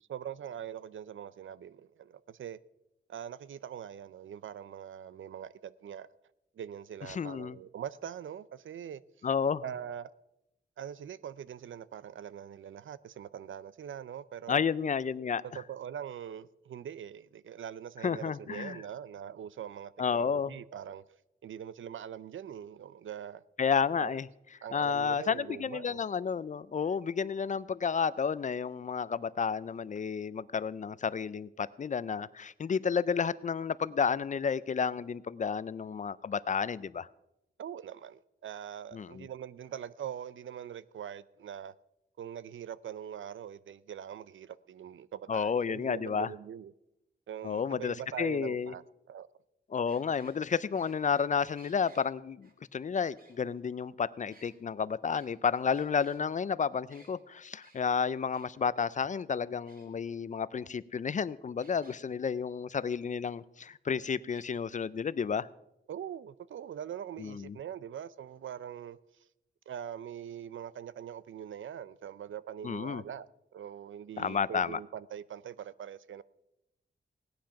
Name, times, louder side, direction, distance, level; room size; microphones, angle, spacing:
voice 1, 0.1-2.6 3.1-6.1 6.5-9.0 9.6-10.1 10.8-14.6 15.4-21.0 21.4-23.4 24.0-24.2 24.6-26.0 37.6-41.7 42.2-46.7 47.3-49.3 65.9-69.0 69.7-73.3 73.5-76.2, right 9 dB, 80° right, 0.5 m, -42 dB
voice 2, 7.1-7.6 9.2-9.6 14.5-15.4 18.0-18.8 20.0-20.5 23.6-24.3 24.7-37.1 38.9-39.3 45.3-46.3 47.4-48.7 49.7-65.5 67.2-67.6 72.6-73.0 74.2-74.8, left 6 dB, 40° left, 0.4 m, -31 dB
sound 1, 49.7-52.0 52.4-52.5 53.2-53.8 54.2-56.2 56.9-57.1 57.6-58.5 58.8-58.9 59.2-59.3 59.7-60.3 61.6-62.0 62.9-63.0 63.3-63.4 64.3-64.5, right 3 dB, 45° right, 2.9 m, -61 dB
17.5 x 10.0 x 5.8 m
wide cardioid pair, 135°, 20 cm